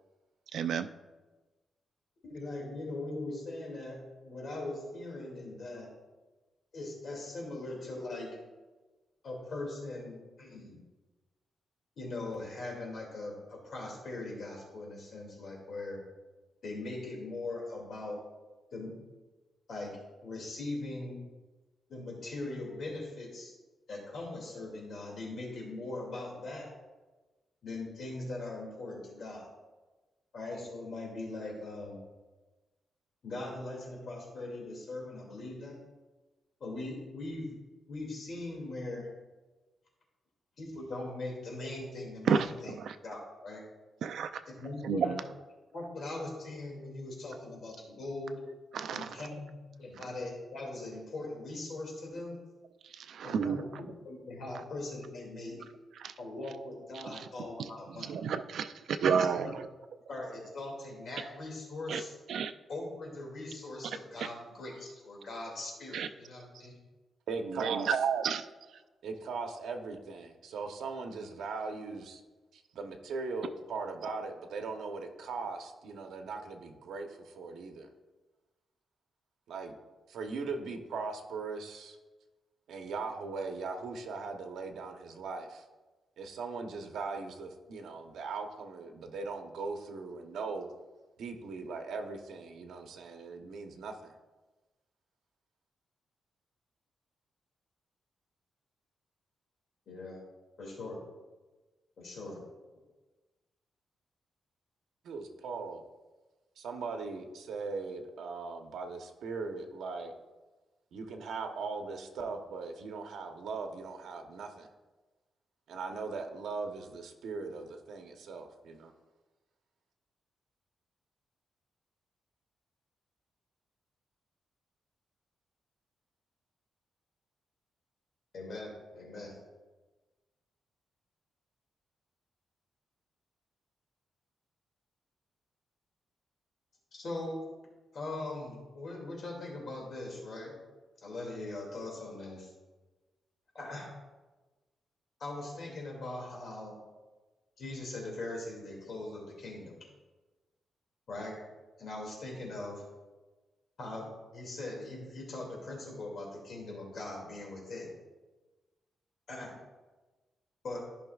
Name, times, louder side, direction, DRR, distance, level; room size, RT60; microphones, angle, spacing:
voice 1, 0.5-0.9 42.3-43.0 44.0-44.4 44.8-45.2 48.7-49.2 52.9-53.8 56.0-56.1 57.1-57.3 57.6-57.7 58.0-59.6 61.9-62.0 62.3-62.5 64.2-64.3 65.9-66.1 67.5-68.5, right 6 dB, 75° right, 11 dB, 0.4 m, -31 dB
voice 2, 2.2-5.9 6.7-8.4 9.2-10.8 12.0-16.0 16.6-18.2 18.7-19.0 19.7-21.2 21.9-23.5 23.9-26.7 27.6-29.5 30.3-32.0 33.2-35.8 36.6-37.5 37.9-39.1 40.6-42.8 43.0-43.6 44.6-45.2 45.7-48.4 48.9-52.4 53.2-53.7 54.0-55.6 56.2-58.1 59.2-59.5 60.1-62.1 62.7-66.7 99.9-100.2 100.6-101.0 102.0-102.4 128.3-129.3 136.9-137.5 137.9-140.5 141.0-142.5 143.5-143.9 145.2-146.8 147.6-149.8 151.1-151.4 151.8-152.8 153.8-157.9 159.3-159.6 160.6-160.8, left 2 dB, 55° left, -2 dB, 2.3 m, -40 dB
voice 3, 67.3-67.9 69.0-72.2 72.5-77.9 79.5-79.7 80.1-82.0 82.7-85.6 86.2-90.7 91.2-94.1 105.0-105.8 106.6-110.1 110.9-114.7 115.7-118.9, right 4 dB, 90° right, 4 dB, 0.9 m, -39 dB
14.5 x 5.7 x 2.4 m, 1.2 s
wide cardioid pair, 140°, 0 cm